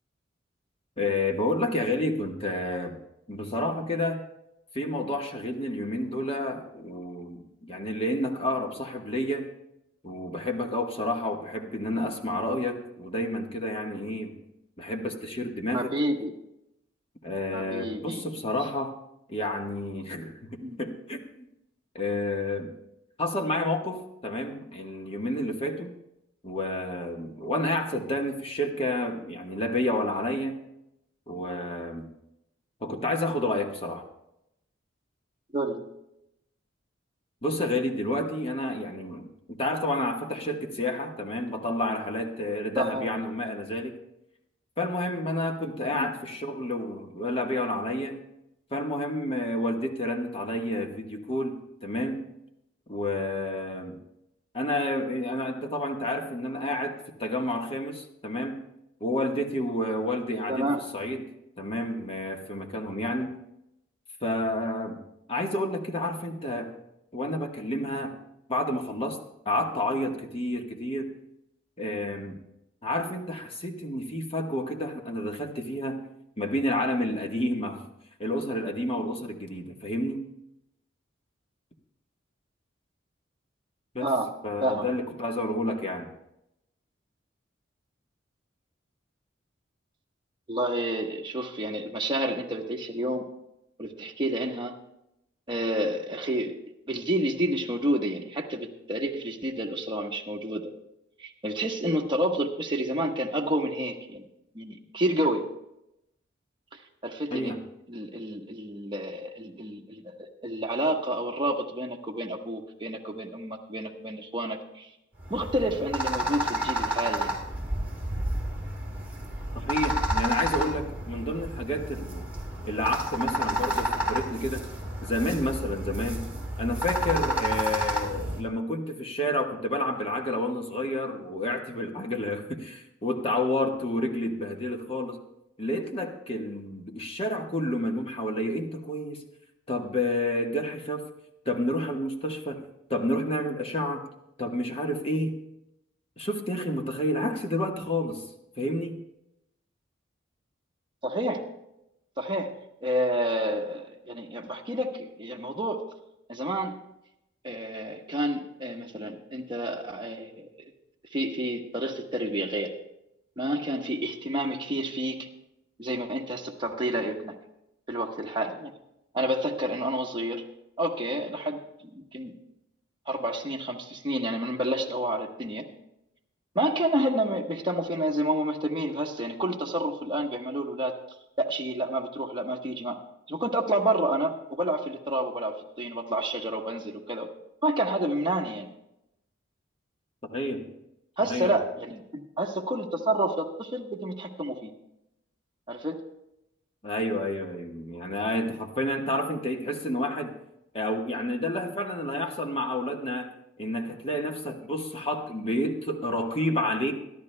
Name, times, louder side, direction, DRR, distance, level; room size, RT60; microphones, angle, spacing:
voice 1, 1.0-3.0 3.3-4.2 4.7-9.5 10.0-14.4 14.8-15.9 17.2-18.9 19.3-21.4 21.9-22.7 23.2-25.9 26.4-30.6 31.3-32.1 32.8-34.0 37.4-44.0 44.8-48.2 48.7-52.2 52.9-54.0 54.5-58.6 59.0-61.2 61.6-63.4 64.2-65.0 65.3-66.7 67.1-68.1 68.5-69.2 69.4-71.1 71.8-72.4 72.8-76.0 76.4-77.8 78.2-80.3 83.9-84.1 84.4-86.1 107.3-107.6 119.5-122.2 122.6-124.6 125.0-126.2 126.6-135.2 135.6-139.2 139.7-141.1 141.4-142.6 142.9-144.1 144.4-145.4 146.2-148.2 148.6-149.0 190.3-190.6 191.3-191.5 196.8-200.3 200.7-203.3 203.6-206.9, left 1 dB, 30° left, 3 dB, 1.3 m, -30 dB
voice 2, 15.7-16.3 17.5-18.2 18.6-18.7 20.6-20.8 35.5-35.9 42.7-43.1 45.9-46.1 60.5-60.8 84.0-84.3 84.6-84.8 90.5-93.3 93.8-94.8 95.5-96.5 96.9-100.7 101.2-104.2 104.5-105.5 107.0-107.6 107.9-114.9 115.3-117.4 151.0-151.5 152.2-155.8 156.3-156.8 157.4-160.5 161.1-162.7 163.4-165.3 165.8-167.3 167.9-168.7 169.1-170.5 170.8-172.3 173.1-175.7 176.5-180.9 181.4-183.0 183.3-187.3 187.6-188.7 191.2-194.7 195.7-196.0, right 1 dB, 25° right, 1 dB, 1.3 m, -29 dB
sound 1, 115.2-128.4, equal, 10° right, 2.8 m, -30 dB
25.0 x 11.5 x 2.2 m, 0.84 s
head